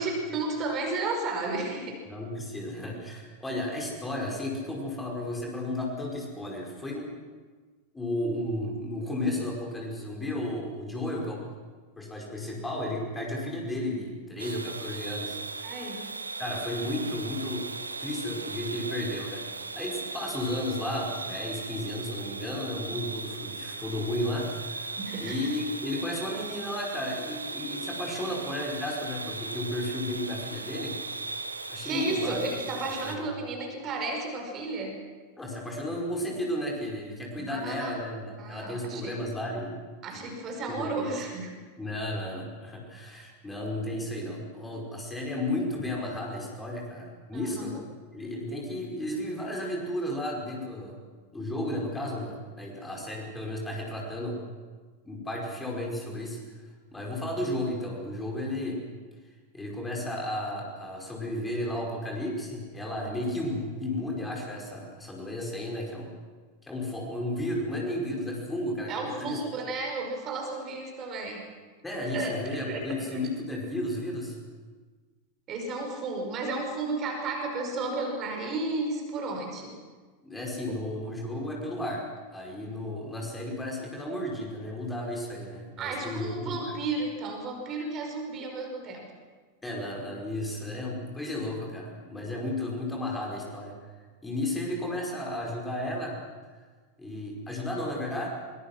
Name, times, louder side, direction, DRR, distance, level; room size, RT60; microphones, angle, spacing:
voice 1, 0.0-2.0 15.6-16.0 25.0-25.3 31.8-35.0 37.4-38.1 38.4-39.2 40.0-41.5 47.3-47.7 63.0-63.1 68.9-71.4 72.1-72.3 72.6-73.2 75.5-79.7 82.6-82.8 85.8-89.0, right 3 dB, 30° right, 3 dB, 5.3 m, -33 dB
voice 2, 2.1-7.1 7.9-11.4 12.0-16.0 16.4-17.7 18.0-19.5 19.7-31.0 31.7-32.4 33.0-33.2 35.4-39.8 40.1-40.3 40.7-41.2 41.8-47.8 48.1-51.0 51.3-54.4 55.1-56.4 56.9-58.8 59.5-66.1 66.6-69.4 71.8-74.4 80.2-82.1 82.3-86.8 89.6-93.8 94.2-96.2 97.0-98.3, left 1 dB, 10° left, -1 dB, 5.3 m, -33 dB
sound 1, 14.4-33.2, right 3 dB, 80° right, 1.4 m, -38 dB
24.0 x 22.5 x 6.2 m, 1.4 s
figure-of-eight pair, 90°, 0 cm